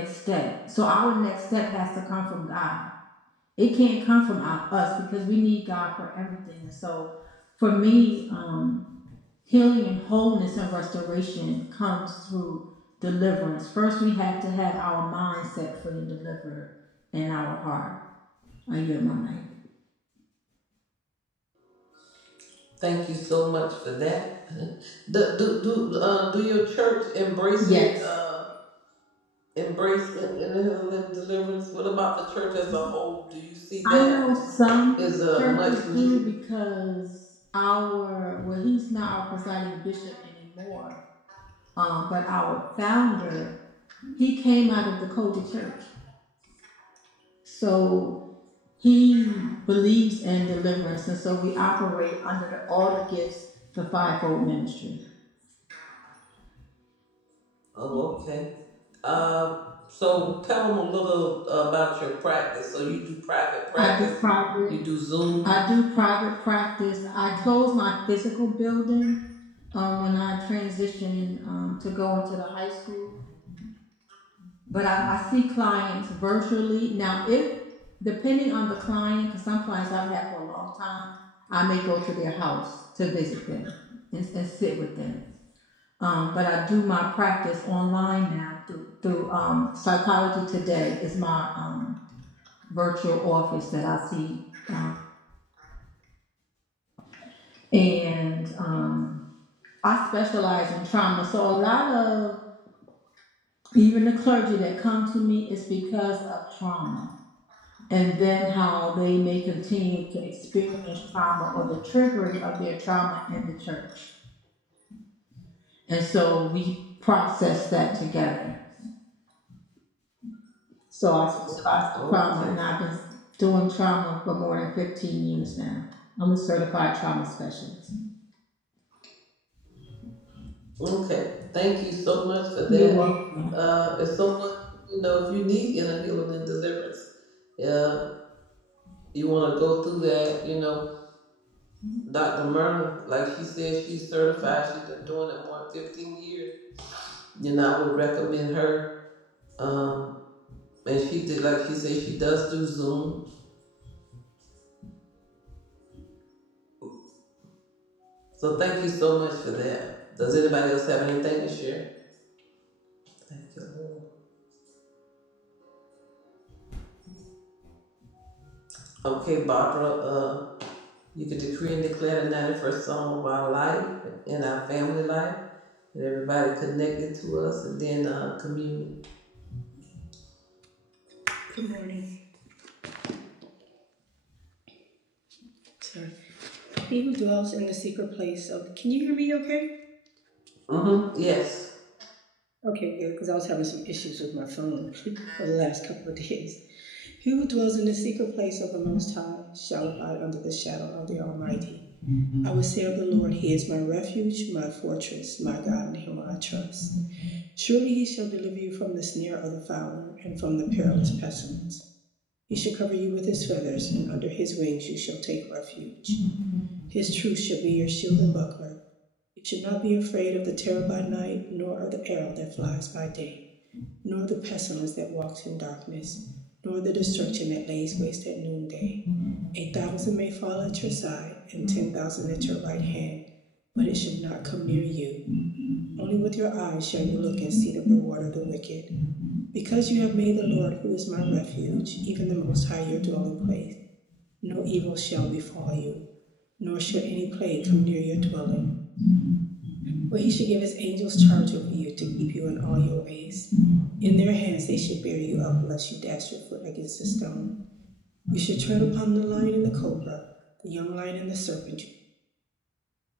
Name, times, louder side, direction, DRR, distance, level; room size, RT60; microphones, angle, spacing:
voice 1, 0.0-2.9 3.6-7.1 7.6-8.8 9.5-12.6 13.0-16.7 17.1-18.0 18.7-19.5 27.6-27.9 33.8-35.1 35.4-37.2 37.5-41.0 41.8-43.5 44.2-45.9 47.5-48.2 48.8-53.4 53.8-55.0 63.8-64.8 65.4-69.2 69.7-73.2 74.7-77.6 78.0-81.2 81.5-83.7 84.1-85.2 86.0-92.0 92.7-95.0 97.2-97.3 97.7-99.3 99.8-102.4 103.7-107.1 107.9-114.1 115.9-118.6 120.9-125.9 126.2-127.8 132.7-133.6, left 1 dB, 20° left, -2 dB, 0.3 m, -25 dB
voice 2, 22.8-28.5 29.6-34.1 35.0-36.2 39.4-39.5 40.1-40.2 45.7-45.8 55.7-56.1 57.7-58.5 59.0-59.5 59.9-64.1 64.7-65.6 69.0-69.1 94.6-94.8 121.9-122.5 130.8-131.3 131.5-133.0 133.5-134.6 134.9-136.9 137.6-138.1 139.1-140.8 142.1-146.5 146.8-148.8 149.5-150.1 150.9-153.1 158.4-161.8 163.3-164.0 167.2-167.3 169.0-170.7 171.1-175.3 175.9-178.9 181.1-181.2 190.7-191.7 195.3-195.4, right 2 dB, 35° right, -1 dB, 0.9 m, -26 dB
voice 3, 74.4-74.8 111.1-111.6 113.3-113.4 117.9-118.2 127.9-128.0 130.3-130.5 141.8-142.0 144.4-144.5 160.2-160.3 179.5-179.6 179.9-180.0 198.9-199.0 201.1-201.6 202.0-203.5 205.7-205.8 206.3-207.3 210.7-211.6 213.7-214.2 216.1-216.9 217.7-218.4 220.7-221.2 222.6-222.8 223.7-223.8 226.3-226.4 227.0-227.3 227.9-228.1 228.8-229.9 230.6-230.9 231.5-231.9 232.4-232.9 233.8-234.8 235.2-236.2 236.9-238.5 238.9-239.4 239.7-240.1 240.4-240.7 241.1-242.6 242.9-243.6 244.5-244.8 245.1-245.3 245.6-245.8 246.9-247.0 247.2-247.3 247.6-247.8 248.1-248.7 249.0-249.4 249.6-250.3 251.1-252.9 253.2-254.2 254.7-255.0 255.3-255.7 257.0-257.6 258.2-258.9 259.3-259.9, left 2 dB, 40° left, -8 dB, 1.2 m, -27 dB
voice 4, 181.5-182.1 182.6-183.1 185.8-189.7 192.6-201.8 202.4-206.9 207.6-211.8 212.5-216.2 216.9-218.7 219.4-223.4 224.0-226.2 226.6-228.9 229.5-233.2 233.8-235.2 236.0-238.8 239.5-243.7 244.4-246.0 246.6-248.6 250.1-252.1 252.3-253.5 254.0-257.5 258.3-260.2 260.6-261.9, right 3 dB, 55° right, 6 dB, 0.4 m, -29 dB
5.0 x 2.8 x 3.0 m, 0.94 s
head